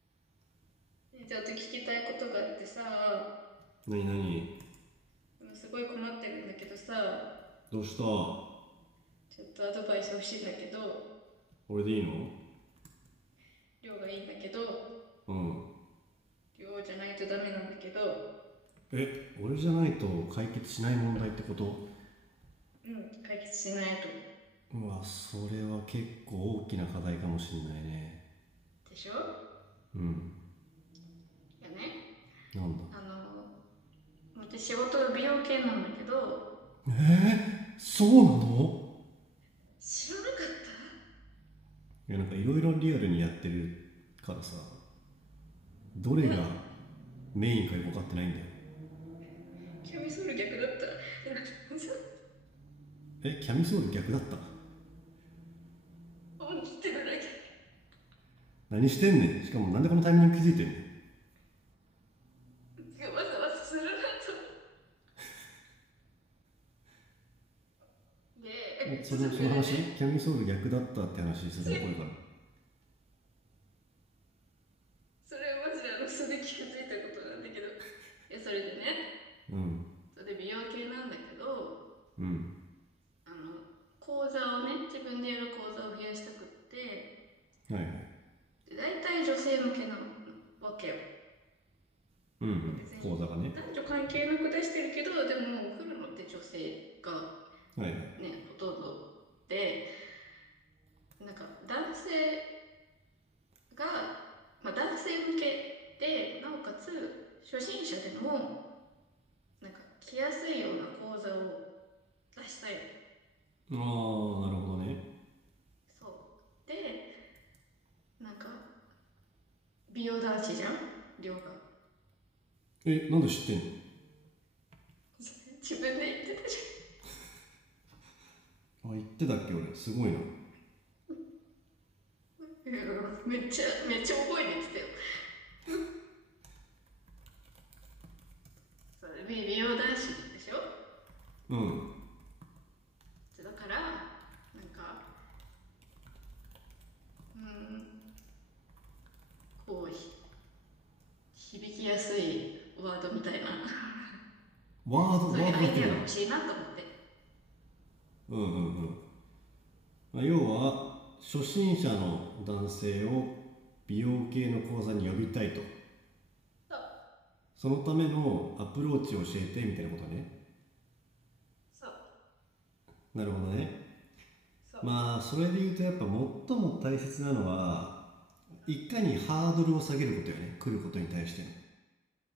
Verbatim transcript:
え、じゃあ、あと聞きたいことがあってさ、なになに？今すごい困ってるんだけどさ、どうした？ちょっとアドバイス欲しいんだけど。俺でいいの？量がいいんだけど。うん。量じゃないとダメなんだけど。え、俺じゃないと解決しない問題ってこと？うん、解決しないと。うわ、それは結構大きな課題かもしんないね。でしょ？うん。いやね、なんだ？あの私仕事美容系なんだけど。えー、そうなの？知らなかった？いや、なんかいろいろリアルにやってるからさ、どれがメインかよく分かってないんだよ。キャミソール逆だった。え、キャミソール逆だった？思ってるだけ。何してんねん。しかもなんでこのタイミング気づいてんねん。わざわざするなと。で、そのその話、キャミソール逆だったって話するのこれから。それはマジであのそれ気づいたことなんだけど。いや、それでね。うん。それで美容系なんだけど。うん。あの講座をね、自分でやる講座を増やしたくって。はいはい。で、大体女性向けなわけよ。うんうん、講座がね、男女関係なく出してるけど、でも来るのって女性が、ね、はい、ほとんどで、なんか男性が、まあ、男性向けでなおかつ初心者でもなんか来やすいような講座を出したい。ああ、なるほどね。そうで、なんか美容男子じゃん、量が。え、なんで知ってんの？自分で言ってたじゃん。あ、言ってたっけ俺。すごいな。めっちゃめっちゃ覚えてきたよ。それ美容男子でしょ？うん。だからなんか、うん、こう響きやすいワードみたいなワード、そういうアイデアが欲しいなと思って。うんうんうん。まあ、要は初心者の男性を美容系の講座に呼びたいと。そう。そのためのアプローチを教えてみたいなことね。そう。なるほどね。そう。まあそれで言うとやっぱ最も大切なのはいかにハードルを下げることよね。来ることに対しての。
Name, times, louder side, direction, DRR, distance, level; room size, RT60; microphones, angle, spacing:
voice 1, 1.1-3.2 5.4-7.2 9.6-11.0 13.8-14.8 16.6-18.1 22.8-24.2 28.9-29.3 31.6-31.9 32.3-32.5 32.9-33.4 34.3-36.4 39.8-40.9 46.2-46.4 49.8-51.4 51.7-52.0 56.4-57.4 62.8-64.5 68.4-69.8 71.7-71.8 75.3-77.7 78.3-79.0 80.2-81.7 83.3-83.6 84.0-87.0 88.7-90.0 90.6-91.0 92.9-93.1 93.5-96.7 97.0-97.2 98.2-99.0 99.5-100.5 101.2-102.4 103.8-104.1 104.6-105.6 106.0-107.1 107.4-108.5 109.6-109.7 110.0-111.6 112.4-112.8 116.0-116.2 116.7-117.3 118.2-118.6 119.9-120.8 121.2-121.6 125.2-126.6 131.1-131.2 132.4-135.2 135.7-135.9 139.0-140.7 143.4-144.0 144.5-145.0 147.3-147.8 149.7-150.1 151.4-152.4 152.8-154.2 155.3-156.8 166.7-166.8 171.8-171.9 174.7-174.8 178.6-178.7, right 2 dB, 85° right, -1 dB, 2.0 m, -36 dB
voice 2, 3.9-4.5 7.7-8.4 11.7-12.3 15.3-15.7 18.9-22.1 24.7-28.2 29.9-30.4 30.9-31.2 32.5-33.0 36.8-38.8 42.1-43.7 44.2-44.8 45.8-50.2 52.5-56.5 58.7-60.9 62.8-62.9 65.2-65.6 66.9-67.0 68.8-72.1 77.8-78.3 79.5-79.8 82.2-82.5 87.7-88.1 92.4-93.6 97.8-98.1 113.7-115.0 122.8-123.7 127.0-127.5 128.0-128.4 128.8-130.3 135.6-135.8 136.4-136.5 141.5-141.9 154.9-156.0 158.3-159.0 160.1-160.9 161.2-163.4 163.9-165.7 167.6-170.3 173.1-173.8 174.2-174.3 174.8-178.0 178.5-181.6, right 1 dB, 35° right, 4 dB, 0.6 m, -31 dB
12.5 x 10.0 x 2.9 m, 1.1 s
head